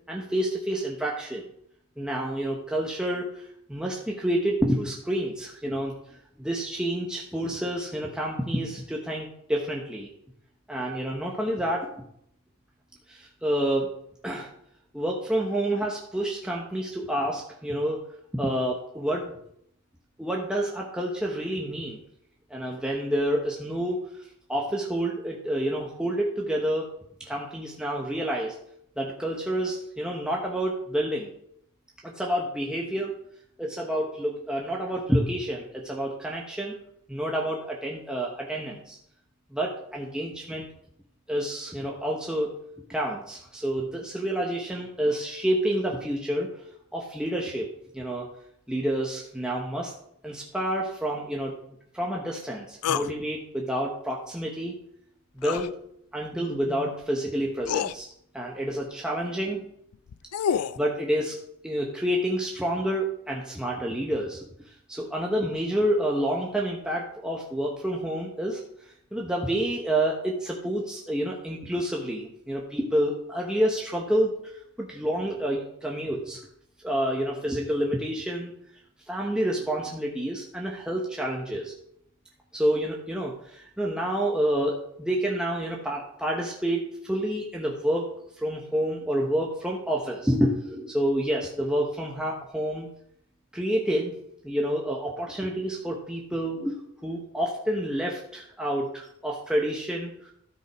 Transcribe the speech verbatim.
and face-to-face interaction. Now, you know, culture must be created through screens. You know, this change forces, you know, companies to think differently. And you know, not only that, uh, work from home has pushed companies to ask, you know, uh, what what does a culture really mean? And uh, when there is no office hold it, uh, you know, hold it together, companies now realize that culture is, you know, not about building, it's about behavior, it's about look uh, not about location, it's about connection, not about attend, uh, attendance, but engagement is, you know, also counts. So this realization is shaping the future of leadership. You know, leaders now must inspire from, you know, from a distance, motivate without proximity, build until without physically presence. And it is a challenging, but it is uh, creating stronger and smarter leaders. So another major uh, long-term impact of work from home is, you know, the way uh, it supports, uh, you know, inclusively. You know, people earlier struggled with long uh, commutes, uh, you know, physical limitation, family responsibilities, and health challenges. So you know you know you know now uh, they can now, you know, pa- participate fully in the work from home or work from office. So yes, the work from ha- home created, you know, uh, opportunities for people who often left out of tradition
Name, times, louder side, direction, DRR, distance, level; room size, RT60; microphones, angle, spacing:
voice 1, 0.1-1.4 2.0-5.9 6.4-10.1 10.7-11.9 13.1-13.9 14.2-14.5 14.9-18.1 18.3-19.3 20.2-22.0 22.5-24.2 24.5-26.9 27.2-28.6 29.0-31.3 32.0-33.2 33.6-36.8 37.1-39.0 39.5-40.6 41.3-42.6 42.9-46.5 46.9-47.7 47.9-48.3 48.7-49.9 50.2-51.6 51.9-54.7 55.3-55.8 56.1-58.1 58.3-59.6 60.5-61.4 61.6-64.4 64.9-68.6 69.1-74.4 74.8-76.4 76.8-78.5 79.1-81.7 82.5-88.1 88.4-92.9 93.5-94.1 94.4-96.8 97.0-100.3, right 1 dB, 5° right, -2 dB, 1.1 m, -28 dB
sound 1, 52.8-53.1 55.4-55.7 57.0-57.1 57.6-58.0 59.9-60.8, left 8 dB, 80° left, 0.4 m, -27 dB
12.5 x 5.5 x 4.7 m, 0.71 s
head